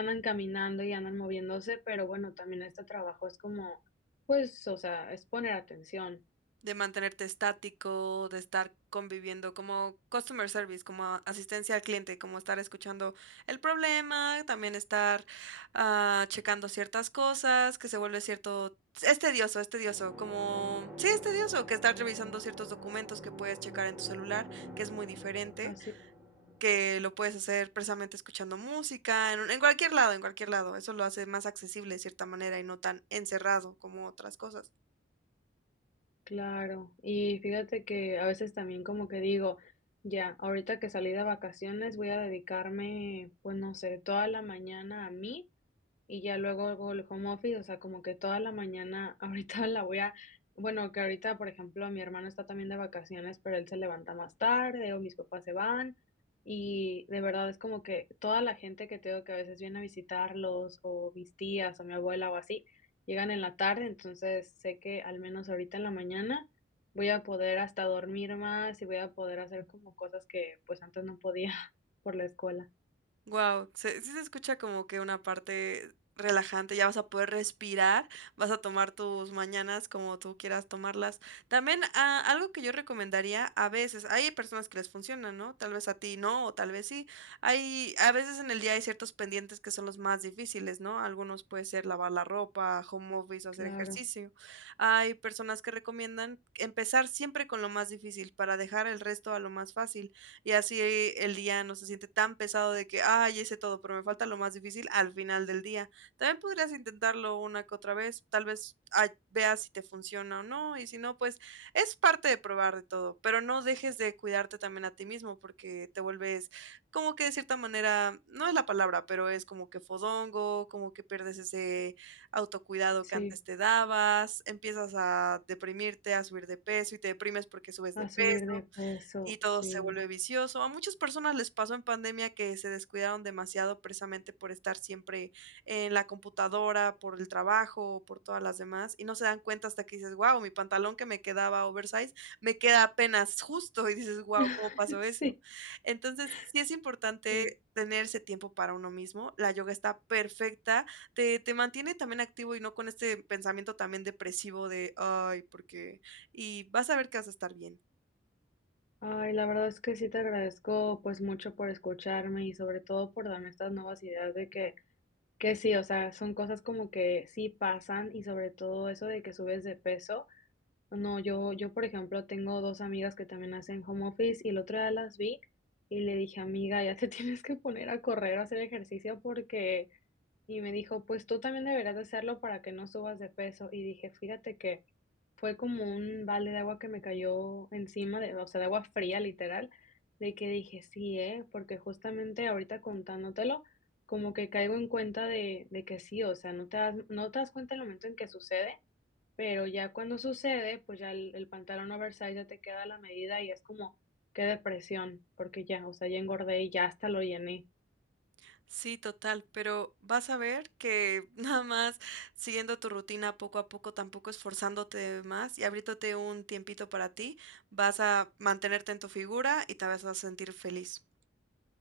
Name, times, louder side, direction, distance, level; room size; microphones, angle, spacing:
voice 1, 0.0-3.8 4.3-6.2 25.6-25.8 36.3-39.7 40.0-45.4 46.1-55.9 56.5-62.6 63.1-66.4 66.9-71.7 72.1-72.6 93.6-94.0 123.1-123.3 128.0-129.3 129.6-130.0 144.4-144.7 145.2-145.3 146.2-146.5 147.3-147.5 159.0-164.7 165.4-170.2 170.9-175.4 175.9-179.9 180.5-184.8 185.4-189.7 190.2-193.6 194.1-198.8 199.4-203.9 204.3-207.6, left 3 dB, 40° left, 0.7 m, -35 dB
voice 2, 6.6-18.7 18.9-25.9 26.6-34.6 73.3-75.9 76.2-128.6 129.3-145.3 145.7-146.3 146.5-157.8 208.4-221.0, right 6 dB, 80° right, 0.5 m, -33 dB
sound 1, 19.8-27.5, right 1 dB, 10° right, 3.7 m, -47 dB
8.7 x 4.2 x 4.6 m
head